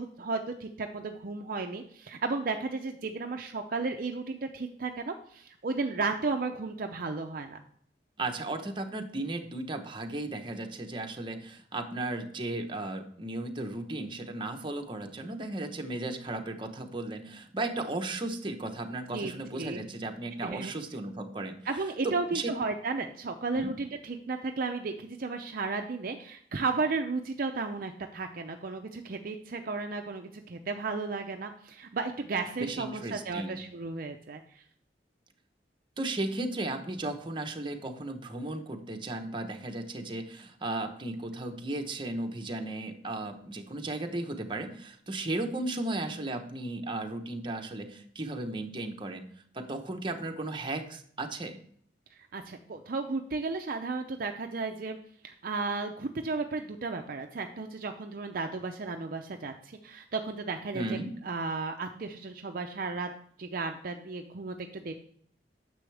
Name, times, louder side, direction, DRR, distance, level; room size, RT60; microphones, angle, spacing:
voice 1, 0.0-7.6 19.1-19.8 20.4-20.7 21.7-34.6 52.2-55.0 55.2-61.0 61.2-63.1 63.4-64.9, right 3 dB, 55° right, 4 dB, 0.6 m, -34 dB
voice 2, 8.2-21.6 22.0-22.5 23.5-23.7 32.6-33.6 36.0-49.2 49.5-51.6 60.7-61.1, right 2 dB, 30° right, 3 dB, 1.0 m, -35 dB
9.9 x 6.9 x 3.4 m, 0.62 s
head